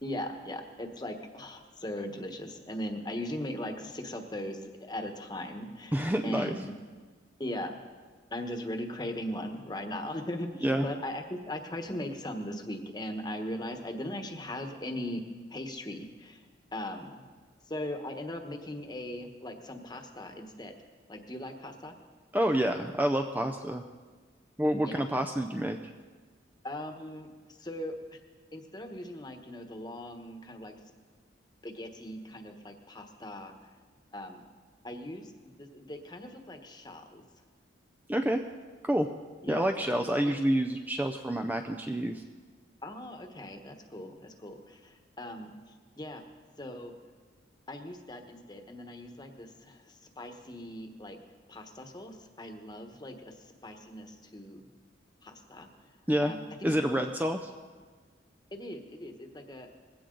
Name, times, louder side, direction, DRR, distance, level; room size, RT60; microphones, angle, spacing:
voice 1, 0.0-6.8 7.4-7.8 8.3-15.2 15.5-17.2 17.7-20.7 21.1-21.9 24.8-25.0 26.6-28.2 28.5-30.8 31.6-33.7 34.1-34.4 34.8-37.2 39.4-39.9 40.2-40.3 42.8-46.2 46.6-46.9 47.7-51.2 51.5-54.6 55.2-55.9 56.2-57.0 58.5-59.7, left 1 dB, 20° left, 5 dB, 1.2 m, -39 dB
voice 2, 5.9-6.5 10.6-10.9 22.3-23.8 24.6-25.8 38.1-38.4 38.8-39.1 39.5-42.2 56.1-56.3 56.6-57.4, right 1 dB, 10° right, 5 dB, 0.5 m, -28 dB
20.0 x 16.5 x 3.9 m, 1.5 s
head